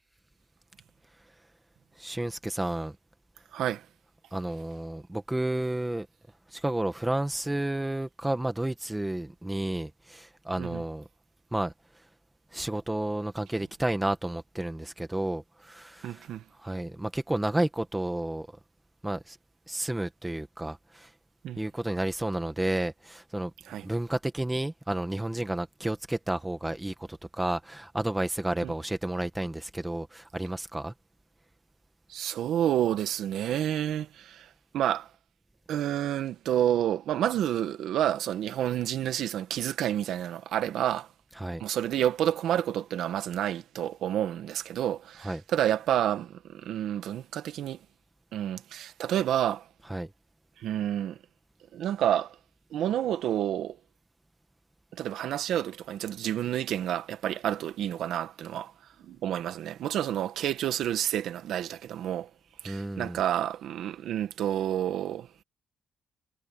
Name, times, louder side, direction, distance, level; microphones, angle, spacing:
voice 1, 2.0-2.9 4.3-6.1 6.5-11.1 11.5-11.7 12.5-16.3 16.6-18.5 19.0-19.4 19.7-21.1 21.6-23.5 23.8-30.9 41.4-41.6 45.2-45.4 49.9-50.1 62.6-63.2, right 1 dB, 10° right, 1.6 m, -31 dB
voice 2, 3.5-3.8 10.6-10.8 16.0-16.4 21.4-21.6 23.7-23.8 28.6-28.7 32.1-34.5 34.7-35.1 35.7-41.1 41.6-47.8 48.3-49.7 50.6-51.2 51.7-52.4 52.7-53.8 55.0-58.7 59.0-62.3 62.6-65.4, right 11 dB, 80° right, 1.5 m, -29 dB
cardioid pair, 115°, 0 cm